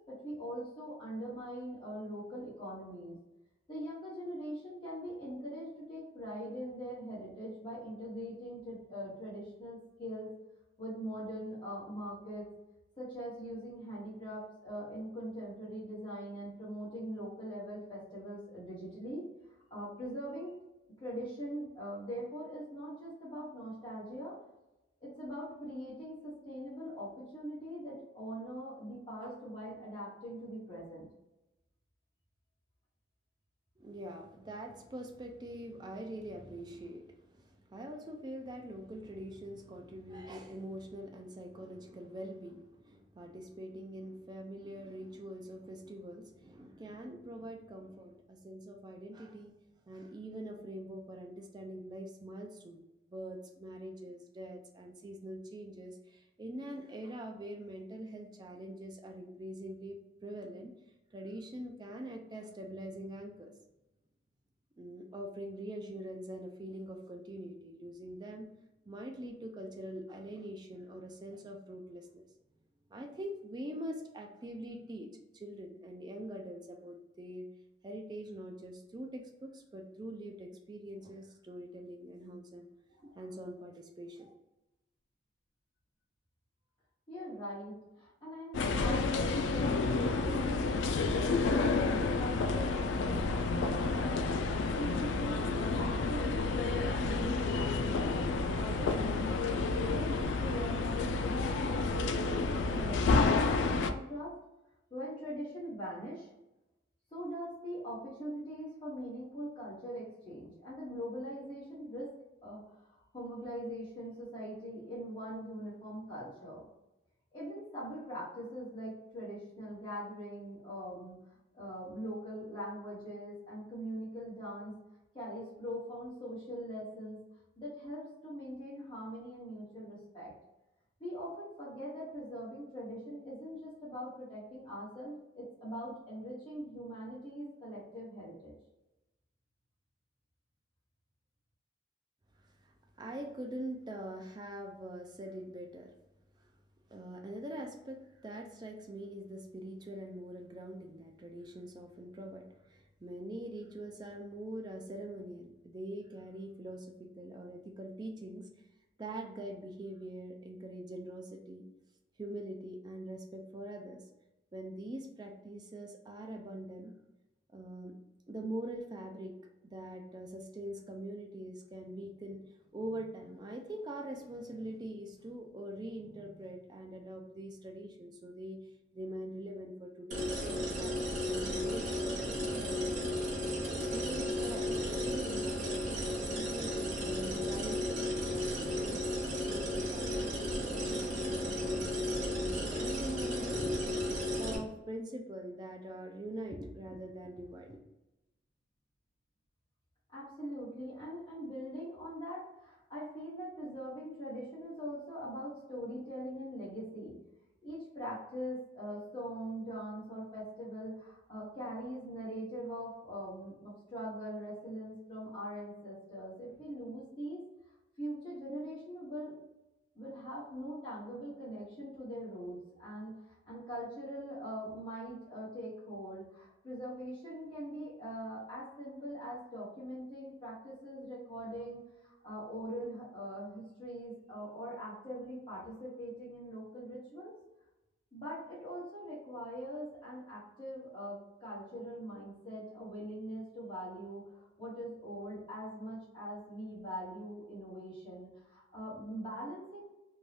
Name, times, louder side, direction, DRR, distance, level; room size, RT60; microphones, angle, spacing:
voice 1, 0.1-3.2 3.7-10.3 10.8-12.5 13.0-19.3 19.7-20.5 21.0-24.3 25.0-31.1 83.0-83.2 87.1-94.1 94.7-99.0 99.5-104.3 104.9-106.3 107.1-112.1 112.4-116.7 117.3-121.1 121.5-124.7 125.1-127.2 127.6-130.3 131.0-138.5 200.1-207.1 207.6-217.4 218.0-219.3 219.9-237.3 238.1-249.9, equal, 25° left, -8 dB, 1.1 m, -42 dB
voice 2, 33.8-49.5 49.9-60.7 61.1-63.5 64.8-68.5 68.9-72.2 72.9-75.1 75.3-77.5 77.8-82.7 83.0-84.4 142.4-145.9 146.4-146.5 146.9-158.4 159.0-161.7 162.2-164.0 164.5-166.9 167.5-167.9 168.3-169.3 169.6-178.6 178.9-182.9 183.6-189.2 189.5-197.8, right 1 dB, 25° right, 3 dB, 0.3 m, -44 dB
sound 1, 88.5-103.9, left 3 dB, 80° left, 0.3 m, -30 dB
sound 2, 180.1-194.6, left 1 dB, 40° right, 0.8 m, -34 dB
2.6 x 2.3 x 3.2 m, 0.95 s
head